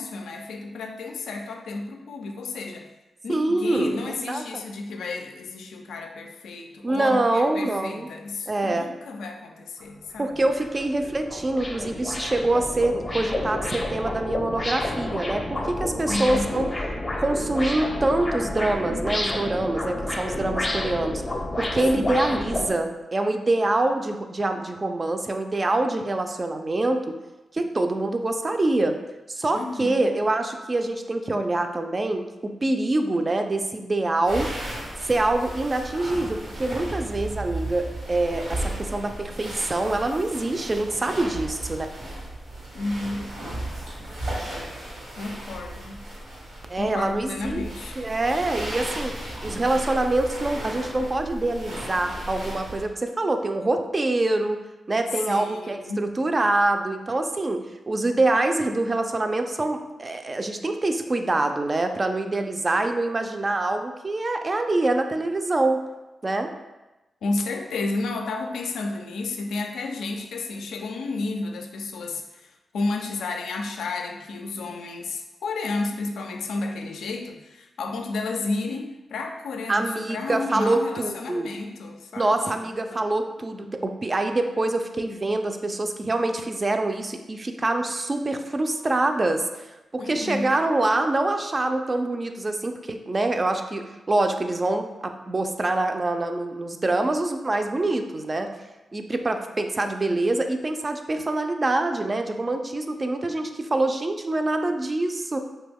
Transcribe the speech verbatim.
é feito para ter um certo apelo pro público, ou seja, ninguém, não existe Nossa. isso de que vai existir o cara perfeito ou não, a mulher perfeita. Não. Isso é. nunca vai acontecer, sabe? Porque eu fiquei refletindo, inclusive isso chegou a ser cogitado ser tema da minha monografia, né? Por que que as pessoas estão consumindo tantos dramas, né? Os doramas, né? Que são os dramas coreanos. Porque ele idealiza, é um ideal de, de, de romance, é um ideal de relacionamento que todo mundo gostaria. Só que eu acho que a gente tem que olhar também o perigo, né, desse ideal ser algo inatingível, porque muitas vezes, amiga, é, essa questão da perfeição, ela não existe, a gente sabe disso, né? É, ela não existe, é, e assim, os relacionamentos, não, a gente não pode idealizar alguma coisa, porque você falou, tem um roteiro, né, tem Sim. algo que é estruturado, então assim, os ideais do relacionamento são, é, a gente tem que ter esse cuidado, né, para não idealizar e não imaginar algo que é, é ali, é na televisão, né? Com certeza, não, eu tava pensando nisso e tem até gente que assim, chegou num nível das pessoas romantizarem, acharem que os homens coreanos principalmente são daquele jeito, ao ponto delas irem pra Coreia do Sul pra falou um relacionamento. Sabe? Nossa, amiga falou tudo. Aí depois eu fiquei vendo as pessoas que realmente fizeram isso e ficaram super frustradas. Porque uhum. chegaram lá, não acharam tão bonitos assim, porque, né, eu acho que, lógico, eles vão mostrar na, na, na, nos dramas os mais bonitos, né? E para pensar de beleza e pensar de personalidade, né? De romantismo. Tem muita gente que falou, gente, não é nada disso.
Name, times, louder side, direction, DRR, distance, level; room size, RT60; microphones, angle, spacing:
voice 1, 0.0-2.9 3.2-10.4 16.0-16.6 21.9-22.4 29.5-30.2 42.7-43.4 45.2-46.1 46.8-48.0 55.3-56.1 67.2-82.5 82.9-83.0 83.4-83.5 90.0-90.6, left 3 dB, 85° left, 3 dB, 0.3 m, -32 dB
voice 2, 3.3-4.4 6.8-8.1 8.5-8.9 10.2-16.7 17.2-21.2 21.6-27.1 27.5-29.0 29.3-34.5 35.1-41.9 46.7-47.7 48.0-49.1 49.4-54.6 54.9-65.8 66.2-66.5 79.7-81.5 82.1-89.4 89.9-98.5 98.9-105.4, right 2 dB, 35° right, 6 dB, 0.3 m, -25 dB
sound 1, 9.8-9.9 10.3-22.7, left 1 dB, 25° left, 0.5 m, -30 dB
sound 2, 34.3-52.8, right 1 dB, 85° right, 1.1 m, -35 dB
2.9 x 2.2 x 3.4 m, 1.0 s
cardioid pair, 50°, 0 cm